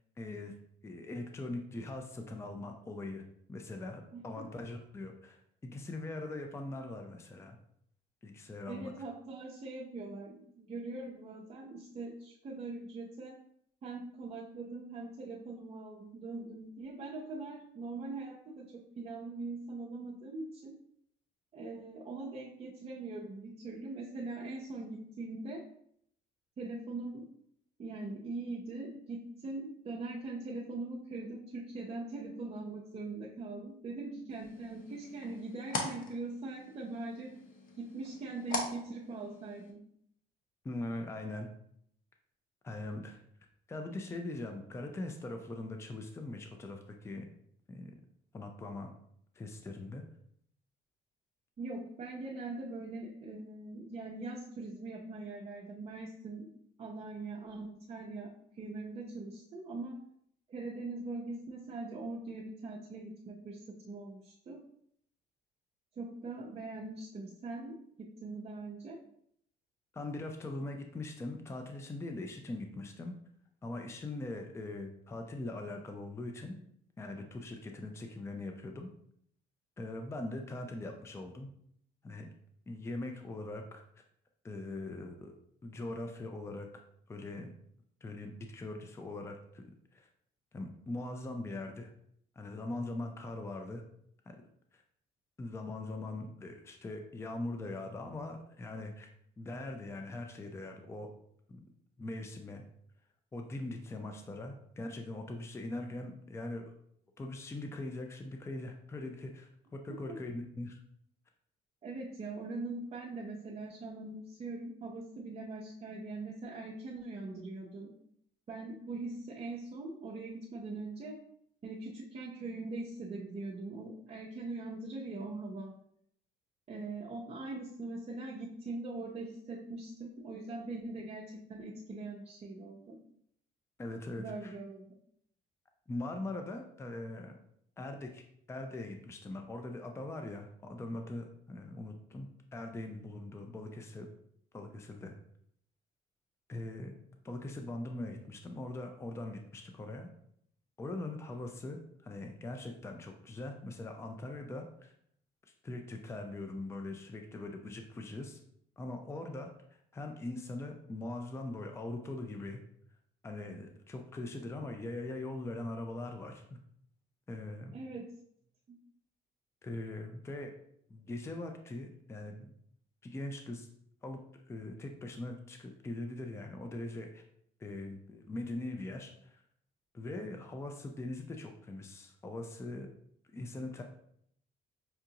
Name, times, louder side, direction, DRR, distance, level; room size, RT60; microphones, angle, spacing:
voice 1, 0.2-0.5 0.8-3.2 3.5-7.6 8.2-8.9 40.6-41.5 42.6-43.2 43.7-47.3 47.7-47.9 48.3-48.9 49.4-50.0 69.9-73.1 73.6-76.6 77.0-78.9 79.8-81.5 82.0-82.3 82.7-83.8 84.4-85.4 85.6-86.7 87.1-87.5 88.0-89.6 89.9-90.1 90.5-91.9 92.4-93.8 94.3-94.4 94.7-94.8 95.4-99.1 99.4-101.1 101.5-101.6 102.0-102.6 103.3-106.7 107.2-110.8 133.8-134.5 135.9-137.4 137.8-138.2 138.5-144.1 144.5-145.1 146.5-146.9 147.2-150.1 150.8-154.9 155.6-158.4 158.8-159.5 159.9-162.6 163.2-166.6 167.3-167.7 169.6-170.5 170.9-172.5 173.0-173.7 174.0-177.2 177.6-179.4 179.9-182.9 183.3-183.8, left 2 dB, 15° left, 4 dB, 0.4 m, -41 dB
voice 2, 4.1-4.5 8.7-13.4 13.8-20.8 21.5-25.6 26.6-27.3 27.8-37.3 37.8-39.8 51.6-56.5 56.8-60.0 60.5-64.6 66.0-69.0 109.9-110.2 111.8-117.9 118.5-121.2 121.6-125.7 126.7-133.0 134.2-135.0 167.7-168.1 168.7-168.8, right 3 dB, 35° right, -4 dB, 0.7 m, -42 dB
sound 1, 34.3-39.7, left 3 dB, 55° left, 0.8 m, -42 dB
5.6 x 2.5 x 2.8 m, 0.68 s
cardioid pair, 110°, 17 cm